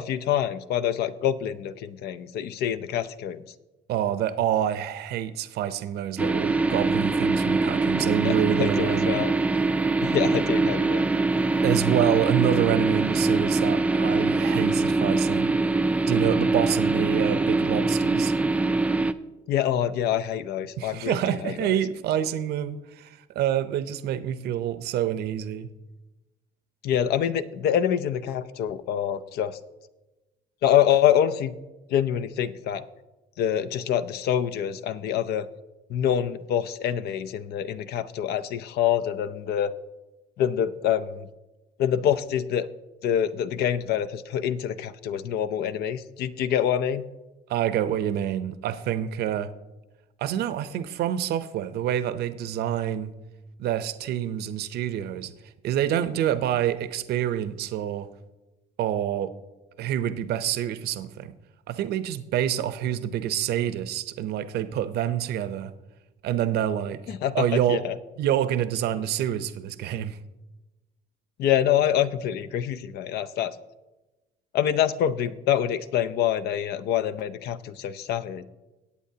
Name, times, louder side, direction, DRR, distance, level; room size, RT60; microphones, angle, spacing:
voice 1, 0.0-3.4 8.2-9.3 10.0-11.1 19.5-21.2 21.4-21.8 26.8-29.6 30.6-31.5 31.9-32.9 33.4-35.5 35.9-39.7 40.4-41.3 41.8-42.7 43.0-47.0 67.1-68.0 71.4-73.5 74.5-78.4, left 10 dB, 70° left, 12 dB, 0.6 m, -26 dB
voice 2, 3.9-9.2 11.6-15.5 16.1-18.3 20.8-25.7 47.5-49.5 50.2-53.1 53.6-55.3 55.6-58.1 58.8-59.3 59.8-61.3 61.7-65.7 66.2-67.8 68.2-70.2, right 11 dB, 75° right, 12 dB, 0.7 m, -27 dB
sound 1, 6.2-19.1, right 3 dB, 10° right, 0.4 m, -23 dB
18.0 x 8.4 x 2.8 m, 1.1 s
cardioid pair, 110°, 17 cm